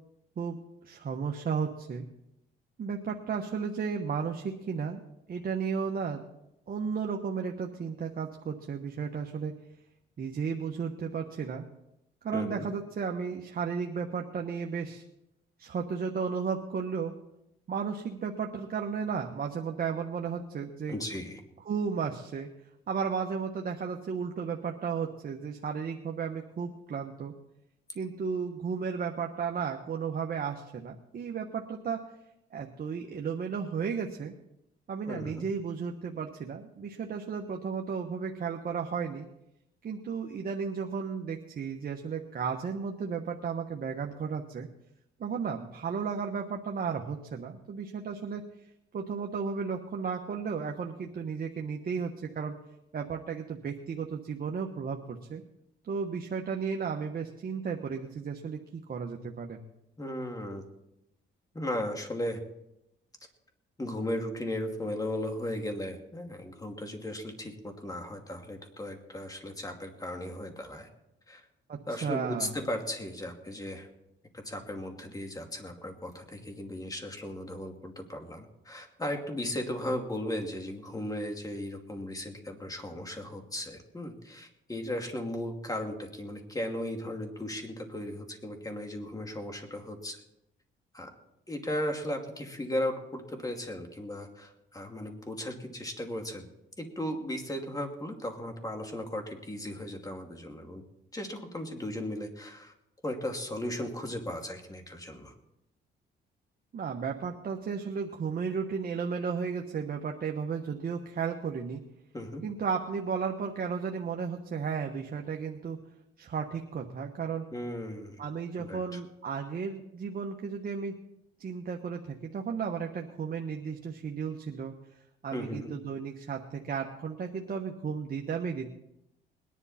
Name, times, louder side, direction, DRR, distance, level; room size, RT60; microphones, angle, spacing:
voice 1, 0.4-2.0 2.8-5.0 5.3-6.2 6.7-9.5 10.2-11.6 12.2-15.0 15.6-17.1 17.7-20.9 21.7-22.5 22.9-27.3 27.9-32.0 32.5-34.3 34.9-39.3 39.8-44.7 45.2-48.4 48.9-52.5 52.9-55.4 55.8-59.6 71.7-72.5 106.7-111.8 112.4-115.8 116.2-117.5 118.2-121.0 121.4-124.7 125.2-128.7, right 6 dB, 45° right, 2 dB, 1.2 m, -34 dB
voice 2, 12.3-12.7 20.9-21.4 35.1-35.5 60.0-60.6 61.5-62.4 63.8-70.9 71.3-71.4 71.9-73.9 74.3-90.2 90.9-91.1 91.5-96.5 96.8-100.8 101.1-102.7 103.0-105.3 112.1-112.5 117.5-118.2 118.6-119.0 125.3-125.7, left 1 dB, 20° left, 4 dB, 2.5 m, -36 dB
20.5 x 11.0 x 4.3 m, 0.84 s
cardioid pair, 90°, 20 cm